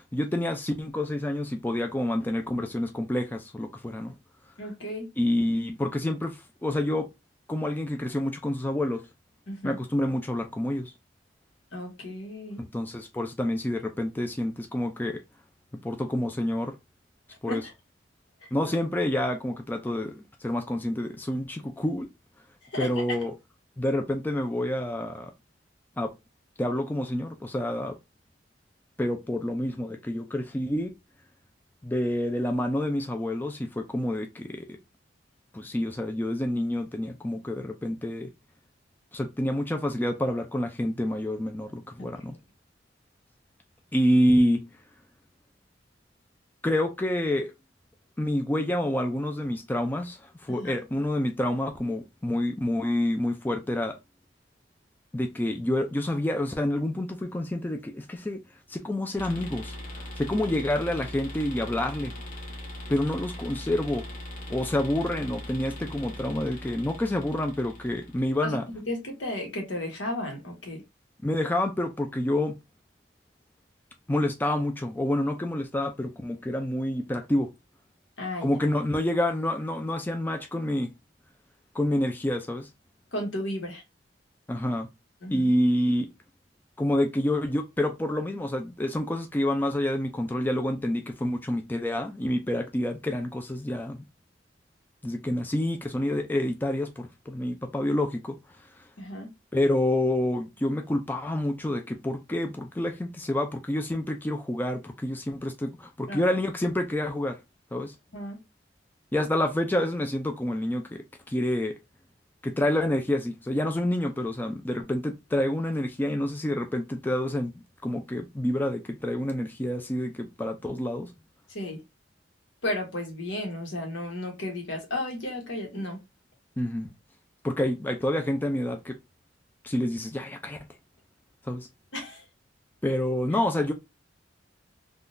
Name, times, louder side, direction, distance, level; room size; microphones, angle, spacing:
voice 1, 0.0-4.1 5.2-7.1 7.5-9.0 9.6-10.9 12.6-15.2 15.8-16.7 17.4-17.6 18.5-22.1 22.8-23.3 23.8-25.3 26.0-26.1 26.6-28.0 29.0-30.9 31.8-34.8 35.5-38.3 39.1-42.4 43.9-44.6 46.6-47.5 48.2-54.0 55.1-58.4 58.7-62.1 62.9-64.1 64.5-68.6 71.2-72.6 74.1-77.5 78.4-80.9 81.7-82.7 84.5-84.9 85.3-86.1 86.8-94.0 95.0-98.4 99.5-107.4 107.7-108.0 109.1-111.0 111.3-111.8 112.4-117.5 117.8-121.1 126.6-126.9 127.4-128.9 129.6-130.6 131.4-131.7 132.8-133.7, left 1 dB, 10° left, 0.4 m, -28 dB
voice 2, 4.6-5.1 9.5-9.8 11.7-12.6 17.5-17.7 18.7-18.8 22.6-23.2 42.0-42.1 50.5-50.7 68.4-70.8 78.2-78.6 83.1-83.8 85.2-85.5 99.0-99.3 106.1-106.4 108.1-108.4 121.5-121.8 122.6-126.0 131.9-132.3, left 1 dB, 85° left, 1.2 m, -34 dB
sound 1, 59.1-68.6, left 1 dB, 45° left, 1.1 m, -40 dB
3.6 x 2.3 x 2.5 m
head